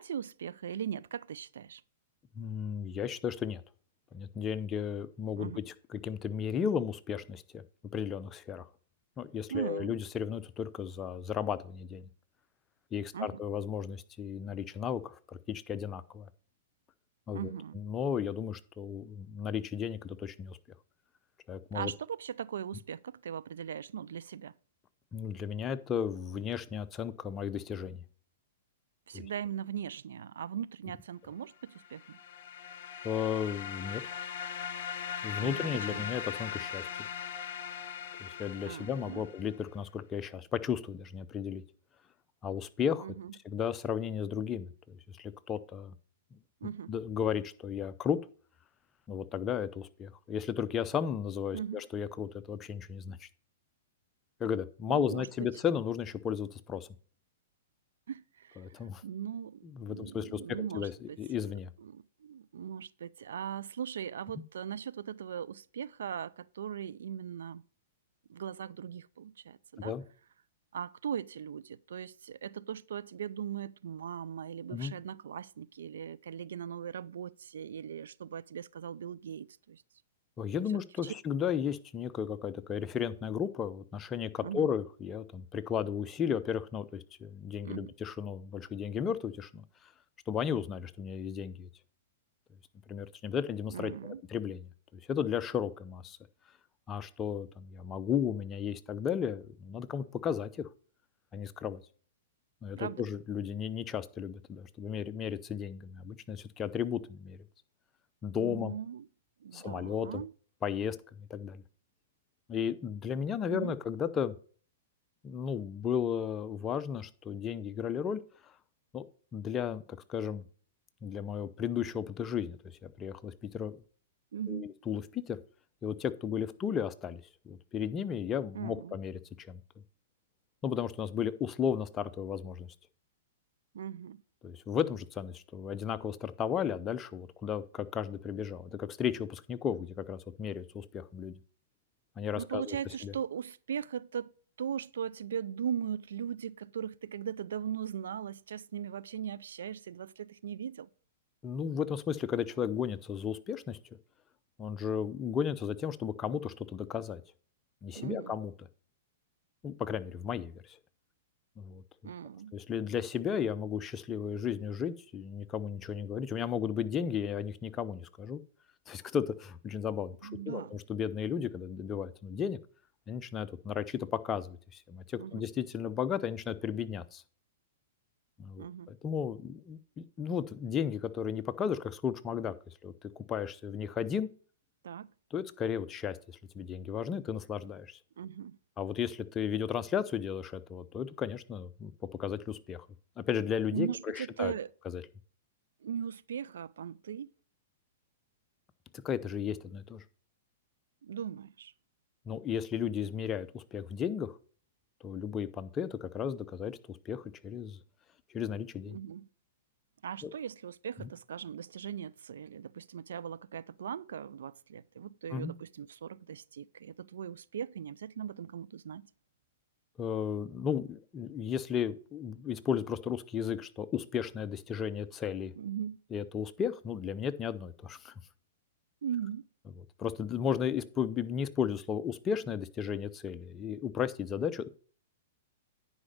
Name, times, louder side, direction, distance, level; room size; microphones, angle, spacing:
voice 1, 0.0-1.8 5.4-5.6 9.5-9.9 13.1-13.4 17.3-17.8 21.7-24.5 29.1-32.2 35.4-36.0 38.7-39.2 43.0-43.3 46.6-46.9 51.5-51.8 54.9-55.5 58.1-58.6 59.0-61.2 61.8-67.6 68.3-69.9 70.7-79.8 81.0-81.1 84.4-84.7 87.6-87.9 93.7-94.2 102.8-103.1 108.4-109.1 109.4-110.3 113.5-113.7 124.3-124.7 128.5-129.0 133.7-134.2 142.4-144.3 144.6-150.9 158.0-158.3 162.0-162.6 170.2-170.8 175.2-175.5 178.6-178.9 184.8-185.1 188.2-188.6 193.7-194.7 195.8-197.3 201.0-201.7 208.9-209.3 210.0-219.0 225.6-226.0 229.0-229.4, right 8 dB, 70° right, 0.3 m, -39 dB
voice 2, 2.4-3.6 4.1-7.6 7.9-8.7 9.2-12.1 12.9-16.3 17.3-20.6 21.5-21.9 25.1-28.0 29.1-29.2 33.0-34.0 35.2-36.9 38.2-41.6 42.4-43.1 43.4-45.9 46.9-48.2 49.1-53.3 54.4-56.9 58.6-59.0 59.6-61.7 69.8-70.0 74.7-74.9 80.4-89.6 90.3-91.7 92.9-94.7 95.1-96.2 96.9-100.7 101.3-101.8 102.6-107.4 108.2-108.7 109.5-110.2 110.6-111.6 112.5-114.3 115.2-118.2 118.9-119.1 119.3-119.8 120.1-120.5 121.0-123.8 124.5-125.4 125.8-129.6 130.6-132.7 134.4-141.4 142.2-142.8 143.0-143.1 151.4-153.8 154.6-157.2 157.8-158.5 159.6-160.8 161.6-161.8 162.5-168.4 168.9-172.6 173.1-177.2 178.4-182.5 182.8-184.3 185.3-188.0 188.8-191.9 192.2-192.8 193.2-194.5 194.8-195.0 199.0-200.0 202.3-204.4 205.0-207.8 208.3-209.0 210.2-210.3 211.0-211.1 215.3-215.6 220.0-225.5 226.1-228.1 230.0-234.7, left 8 dB, 25° left, 0.6 m, -34 dB
sound 1, 31.8-39.6, left 8 dB, 60° left, 0.8 m, -40 dB
9.9 x 5.1 x 5.1 m
hypercardioid pair, 115°, 0 cm